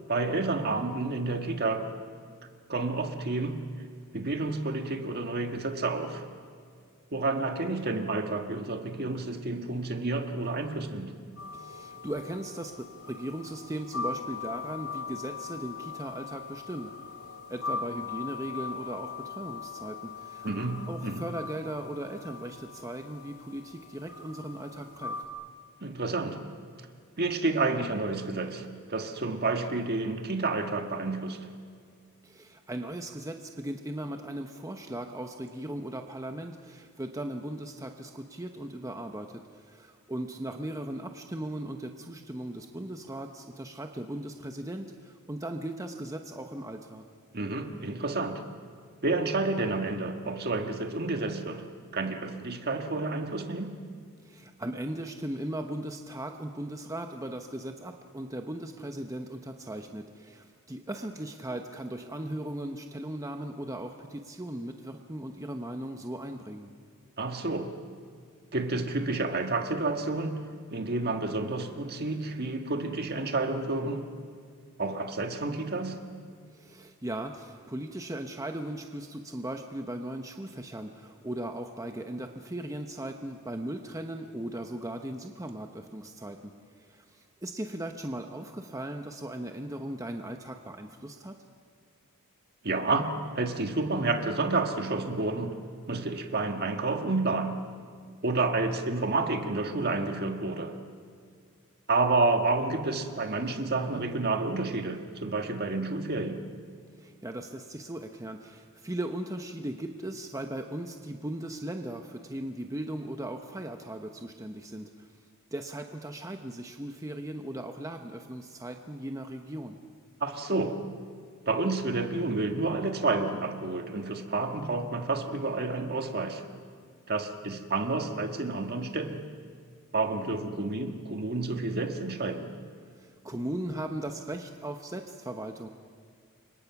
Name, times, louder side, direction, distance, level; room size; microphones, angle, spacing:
voice 1, 0.1-1.9 2.7-3.7 4.1-6.3 7.1-11.2 20.4-21.2 25.8-26.5 27.2-31.5 47.3-48.5 49.0-53.8 67.2-67.8 68.5-74.2 74.8-76.1 92.6-95.6 95.9-97.6 98.2-100.8 101.9-106.4 120.2-120.9 121.4-126.4 127.1-129.3 129.9-132.5, right 3 dB, 45° right, 1.7 m, -30 dB
sound 1, 11.4-25.3, left 5 dB, 80° left, 2.6 m, -40 dB
voice 2, 11.5-16.9 17.5-20.5 20.9-25.2 32.2-47.0 54.2-66.7 76.5-86.5 86.9-91.3 107.0-115.1 115.5-119.8 132.9-135.7, right 1 dB, 15° right, 1.0 m, -38 dB
29.5 x 25.0 x 6.0 m
head